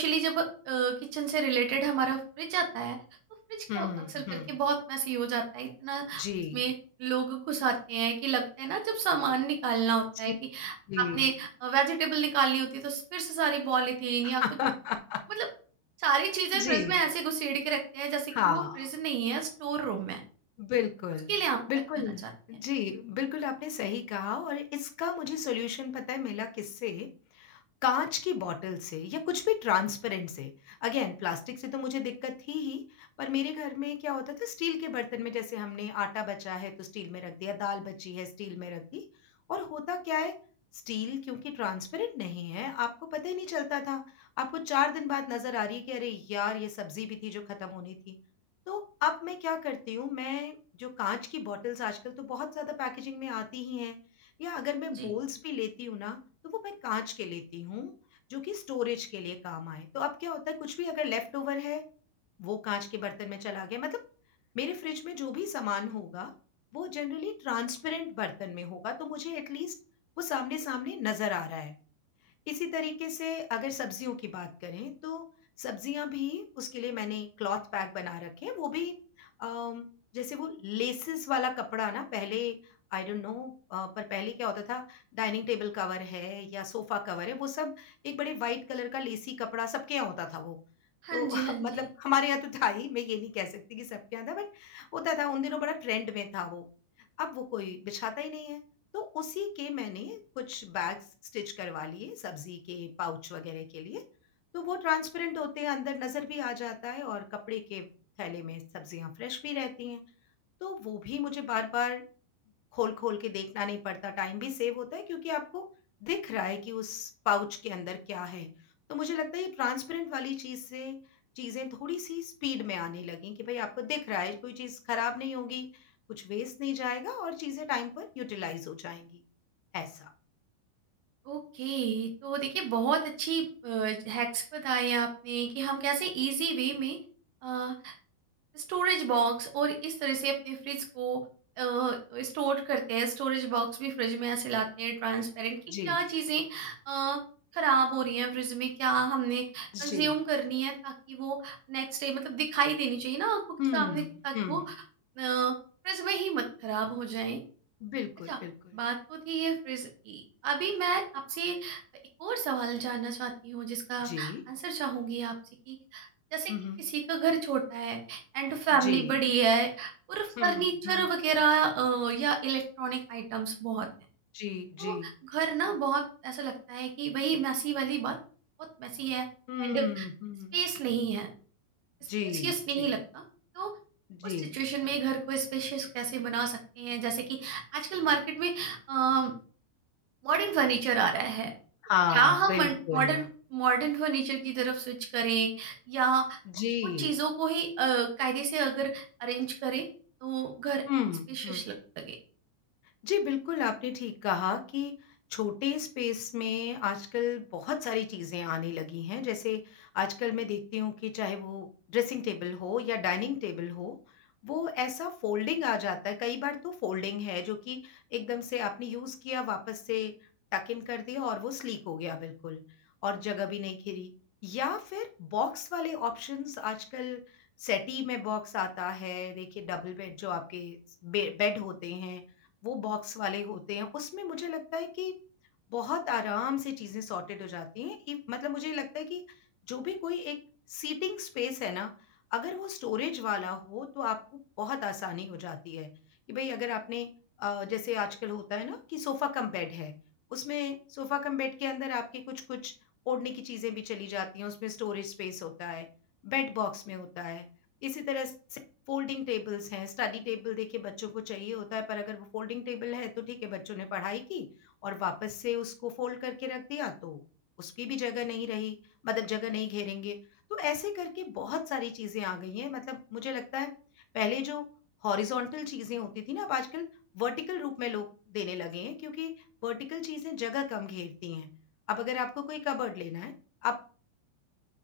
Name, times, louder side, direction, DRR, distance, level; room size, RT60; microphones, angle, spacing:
voice 1, 0.0-3.0 3.5-3.9 4.1-6.2 6.5-6.7 7.0-14.4 15.4-15.5 16.0-20.2 21.3-21.6 22.0-22.1 54.9-55.1 91.0-91.8 131.3-137.0 137.4-138.0 138.6-141.2 141.6-145.6 145.9-147.2 147.5-153.4 153.7-154.7 155.2-155.6 155.8-157.4 158.3-158.4 158.7-161.8 162.2-165.4 165.7-166.5 166.8-173.9 174.8-178.2 178.8-179.3 179.6-180.1 180.5-181.3 182.3-183.2 183.6-183.7 184.2-189.3 190.2-191.5 192.1-193.3 193.5-196.4 196.8-199.9 200.2-200.8 201.3-202.2, right 6 dB, 75° right, 4 dB, 3.0 m, -30 dB
voice 2, 3.7-4.6 6.1-6.6 10.9-11.3 14.2-15.2 16.5-17.0 18.3-18.9 20.6-21.3 21.7-27.1 27.3-39.0 39.5-40.3 40.9-48.2 48.7-56.2 56.4-57.9 58.3-61.8 62.4-64.0 64.6-66.3 66.7-69.7 70.2-71.7 72.5-75.2 75.6-79.9 80.1-82.6 82.9-90.6 91.1-96.7 97.2-98.6 98.9-101.0 101.3-104.0 104.5-107.9 108.2-110.0 110.6-112.0 112.7-115.6 116.0-118.5 118.9-121.0 121.4-125.7 126.1-129.2 129.7-130.1 145.7-146.0 149.7-150.1 153.6-154.7 157.8-158.8 164.0-164.4 166.5-166.8 168.7-169.1 170.4-171.1 174.3-175.1 179.5-180.6 182.1-182.9 184.1-184.6 191.8-193.2 196.5-197.1 200.9-201.6 203.0-204.9 205.3-220.1 220.5-222.6 223.0-224.1 224.4-227.2 227.6-230.8 231.0-232.2 232.6-235.1 235.7-239.2 239.7-240.4 240.7-241.9 242.3-245.9 246.3-247.1 247.4-249.9 250.3-252.7 253.1-255.9 256.2-257.5 257.8-258.6 258.9-264.5 264.8-267.2 267.6-268.8 269.0-270.2 270.5-273.7 274.2-274.6 275.0-276.9 277.2-279.3 279.6-281.5 281.9-283.3 283.6-283.7, left 9 dB, 80° left, 6 dB, 2.9 m, -34 dB
8.9 x 5.2 x 2.6 m, 0.39 s
omnidirectional pair, 5.6 m